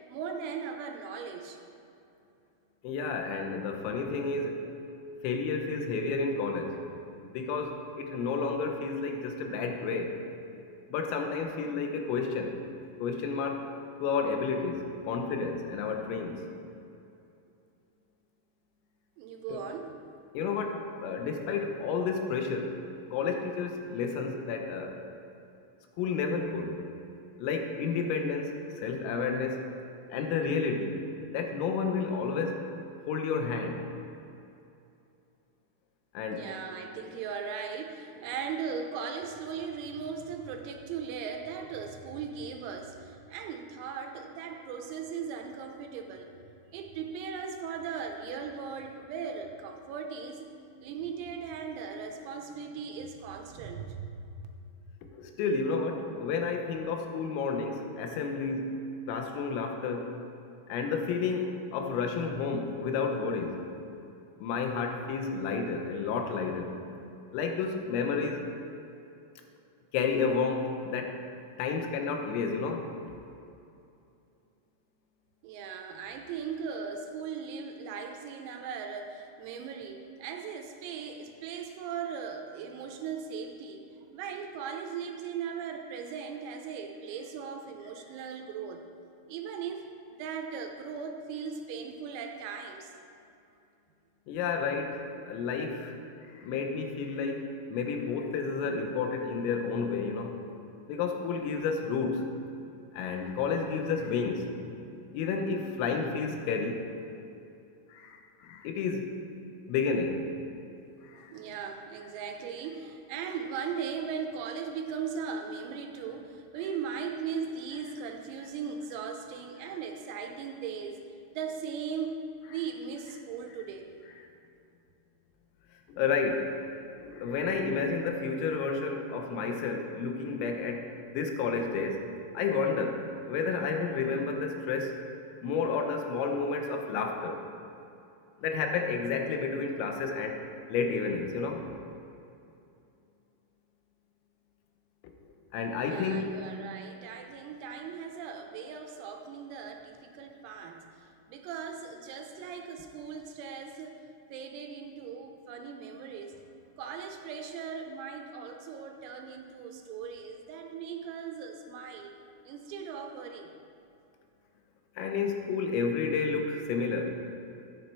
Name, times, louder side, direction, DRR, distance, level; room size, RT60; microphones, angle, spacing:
voice 1, 0.1-1.6 19.2-20.0 36.3-46.3 46.7-50.5 50.8-54.2 75.4-83.9 84.1-88.8 89.3-89.9 90.2-92.9 111.1-121.1 121.3-122.2 122.5-123.9 145.8-150.9 151.3-154.0 154.3-156.4 156.8-162.2 162.5-163.5, right 6 dB, 85° right, 4 dB, 3.7 m, -38 dB
voice 2, 2.8-4.6 5.2-6.8 7.2-10.2 10.9-12.6 13.0-13.7 14.0-16.4 19.5-19.6 20.4-22.7 23.1-25.0 26.0-26.8 27.4-29.7 30.1-31.0 31.3-32.6 33.1-33.9 36.2-36.5 55.1-60.1 60.7-63.6 64.4-66.7 67.3-68.5 69.9-71.2 71.6-72.9 94.3-96.0 96.3-100.3 100.9-102.3 102.9-104.5 105.1-106.8 107.9-109.1 109.7-110.2 111.0-111.3 125.9-126.5 127.0-132.0 132.4-133.0 133.3-135.0 135.4-137.4 138.4-140.4 140.7-141.6 145.5-146.4 165.0-167.2, left 5 dB, 80° left, 3 dB, 3.7 m, -31 dB
13.5 x 10.0 x 4.7 m, 2.7 s
omnidirectional pair, 6.0 m